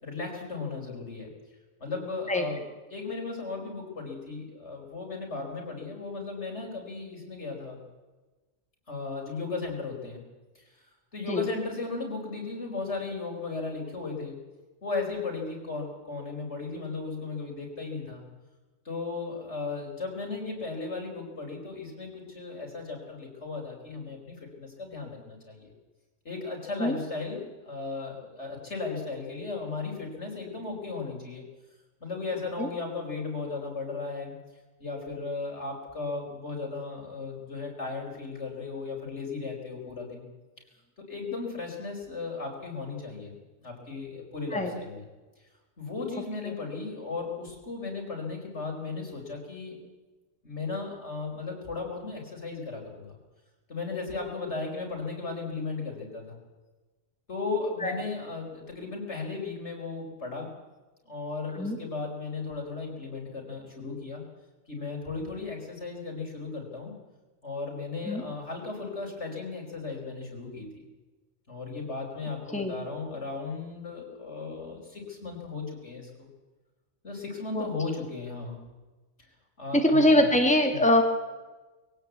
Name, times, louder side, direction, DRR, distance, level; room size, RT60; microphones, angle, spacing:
voice 1, 0.0-1.3 1.8-7.8 8.9-10.2 10.6-10.7 11.1-14.4 14.8-18.2 18.9-25.7 26.3-31.4 32.0-34.3 34.8-40.3 41.1-43.3 43.6-45.0 45.8-49.8 50.4-53.1 53.7-56.4 57.3-60.5 61.1-64.2 64.7-66.9 67.4-70.7 71.5-76.3 77.0-78.6 79.6-80.2 80.7-80.8, left 4 dB, 70° left, 0 dB, 5.4 m, -36 dB
voice 2, 79.8-81.0, left 1 dB, 5° left, 3 dB, 2.2 m, -23 dB
22.0 x 17.0 x 8.3 m, 1.2 s
omnidirectional pair, 1.2 m